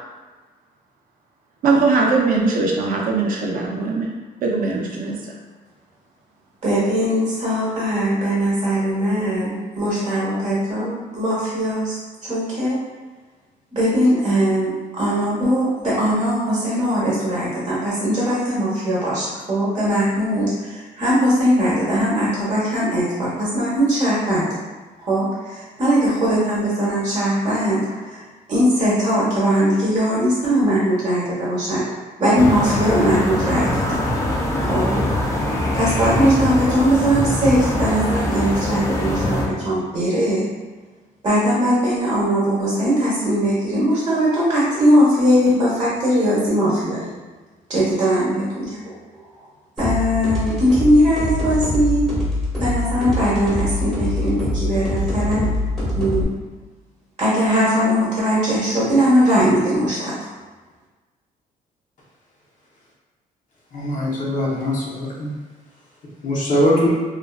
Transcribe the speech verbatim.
من میخوام حرفای مهنوش رو بشنم. حرفای مهنوش خیلی برام مهمه. بگو مهنوش جون هستم. ببین ساغر، به نظر من مجتمع پدرام مافیاست، چون که ببین آنا رو به آنا حسین و آرزو رای دادن، پس اینجا باید مافیا باشه. خب به محمود هم حسین رای دادن، هم اتابک، هم ادوارد، پس محمود شهروند. خب من اگه خودت هم بذارم شهروند، این سه تا که با هم دیگه یار نیستن و محمود رای داده باشن، ولی مافیا به محمود رای دادن. خب پس باید مجتمع پدرام بذارم سیف. به نظر امروز رای داده مجتمع پدرام بره، بعدم باید بین آنا و حسین تصمیم بگیریم. مجتمع پدرام قطعی مافیایی، با فکت ریاضی مافیایی. جدی دارم بهتون میگم. اینکه میره از بازی به نظرم بعدا تصمیم بگیریم به کی بره. مثلا اگر حرفم متوجه شدین همه رای میدیم مجتمع. اما اینطور بعد من صحبت کنیم. مجتمع تو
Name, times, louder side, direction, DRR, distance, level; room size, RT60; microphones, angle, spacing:
voice 1, 1.6-4.1 4.4-5.3, right 3 dB, 60° right, -1 dB, 0.5 m, -20 dB
voice 2, 6.6-11.9 12.2-12.8 13.7-24.5 25.1-28.2 28.5-31.8 32.2-34.0 34.6-35.0 35.3-40.5 41.2-47.1 47.7-48.9 49.8-52.0 52.6-55.5 55.9-56.3 57.2-60.3, equal, 35° right, -8 dB, 0.8 m, -20 dB
sound 1, 32.4-39.4, left 1 dB, 20° left, 0.5 m, -23 dB
sound 2, 49.8-56.2, left 1 dB, ahead, 1.0 m, -24 dB
voice 3, 63.7-65.3 66.2-67.0, equal, 55° left, -5 dB, 0.8 m, -21 dB
2.5 x 2.3 x 2.2 m, 1.3 s
cardioid pair, 115°, 16 cm